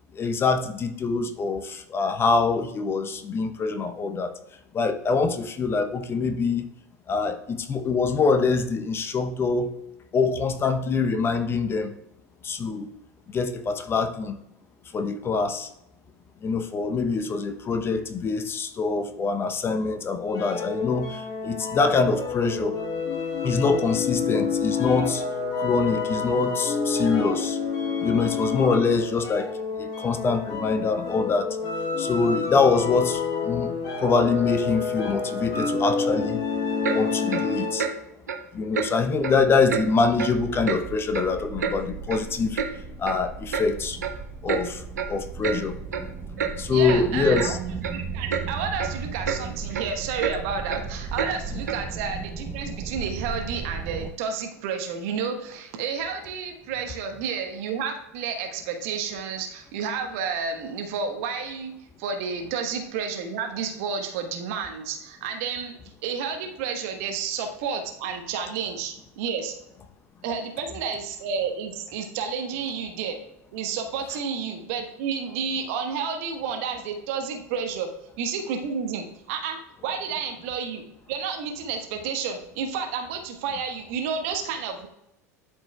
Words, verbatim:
exact details of uh, how he was being present and all that. But I want to feel like, okay, maybe uh, it's mo- it was more or less the instructor or constantly reminding them to get a particular thing for the class. You know, for maybe it was a project based stuff or an assignment and all that. And you know, it's that kind of pressure. It's not consistent, it's not chronic, it's not serious. You know, it was more or less just like a constant reminder and all that. So that was what mm, probably made him feel motivated to actually want to do it. You know, so I think that that is the manageable kind of pressure that we're talking about, the positive uh, effects of of pressure. So Yeah, and yes. I want us to look at something here. Sorry about that. I want us to look at uh, the difference between a healthy and a toxic pressure. You know, a healthy pressure here, you have clear expectations. You have um, for why for the toxic pressure, you have this bulge for demands, and then a healthy pressure, there's support and challenge. Yes, uh, the person that is, uh, is is challenging you there is supporting you, but in the unhealthy one, that's the toxic pressure, you see criticism. Uh-uh, why did I employ you? You're not meeting expectation. In fact, I'm going to fire you. You know those kind of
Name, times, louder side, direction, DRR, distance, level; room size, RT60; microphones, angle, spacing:
voice 1, 0.1-4.3 4.7-6.7 7.1-9.7 10.1-11.9 12.4-12.9 13.3-14.4 14.9-15.7 16.4-22.8 23.4-25.2 25.6-27.6 28.0-29.5 29.8-31.6 32.0-33.7 34.0-36.4 36.9-37.9 38.5-42.6 43.0-44.0 44.4-44.8 45.1-45.8 46.6-47.6, left 4 dB, 25° left, 8 dB, 0.7 m, -24 dB
sound 1, 20.3-38.0, left 5 dB, 45° left, 1.1 m, -28 dB
Clock, 36.8-37.0 37.3-37.5 37.8-37.9 38.3-38.4 38.7-38.9 39.2-39.4 39.7-39.8 40.2-40.3 40.7-40.8 41.1-41.8 42.1-42.2 42.5-42.7 43.0-43.2 43.5-43.7 44.0-44.1 44.5-44.6 45.0-45.1 45.4-45.6 45.9-46.0 46.4-46.5 46.9-47.0 47.3-47.5 47.8-48.0 48.3-48.4 48.8-48.9 49.2-49.4 49.7-49.8 50.2-50.3 50.7-50.8 51.2-51.3 51.7-51.8, right 6 dB, 75° right, 0.7 m, -28 dB
sound 2, 39.2-54.1, right 5 dB, 25° right, 0.5 m, -36 dB
voice 2, 46.7-47.5 47.9-61.7 62.0-65.7 66.0-69.5 70.2-73.2 73.5-77.9 78.2-80.8 81.1-84.9, right 6 dB, 60° right, 5 dB, 1.2 m, -31 dB
11.5 x 4.5 x 2.2 m, 0.81 s
figure-of-eight pair, 80°, 9 cm